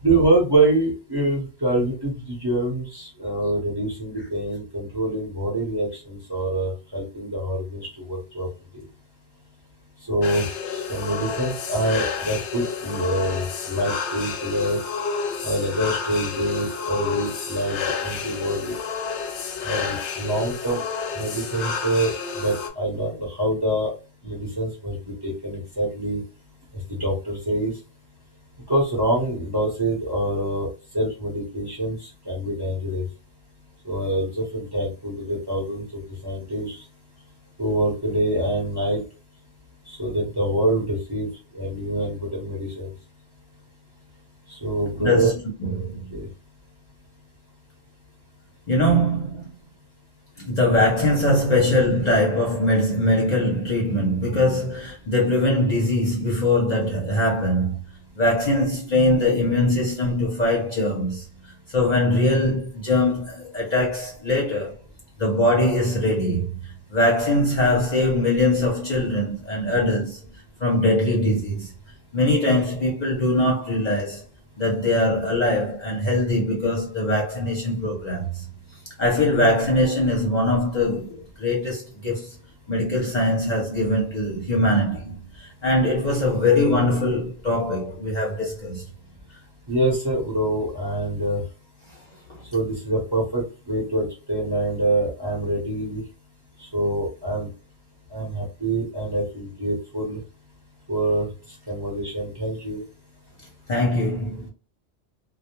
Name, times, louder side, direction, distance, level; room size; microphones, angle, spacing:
voice 1, 0.0-8.5 8.7-8.8 10.0-14.8 15.4-18.8 19.6-20.8 21.1-23.9 24.2-25.0 25.2-26.2 26.7-27.7 28.7-30.7 30.9-33.1 33.8-36.8 37.6-39.0 39.9-42.9 44.5-45.3 46.1-46.3 89.7-91.4 92.5-96.0 96.6-97.5 98.1-100.2 100.9-101.3 101.7-102.8, right 1 dB, 25° right, 0.9 m, -25 dB
sound 1, 10.2-22.7, left 5 dB, 85° left, 0.9 m, -30 dB
voice 2, 45.0-46.2 48.7-49.4 50.4-57.8 58.2-64.8 65.2-71.7 72.1-74.2 74.6-78.4 79.0-82.4 82.7-88.8 92.3-92.4 103.7-104.5, left 1 dB, 45° left, 0.8 m, -22 dB
2.3 x 2.1 x 2.9 m
omnidirectional pair, 1.2 m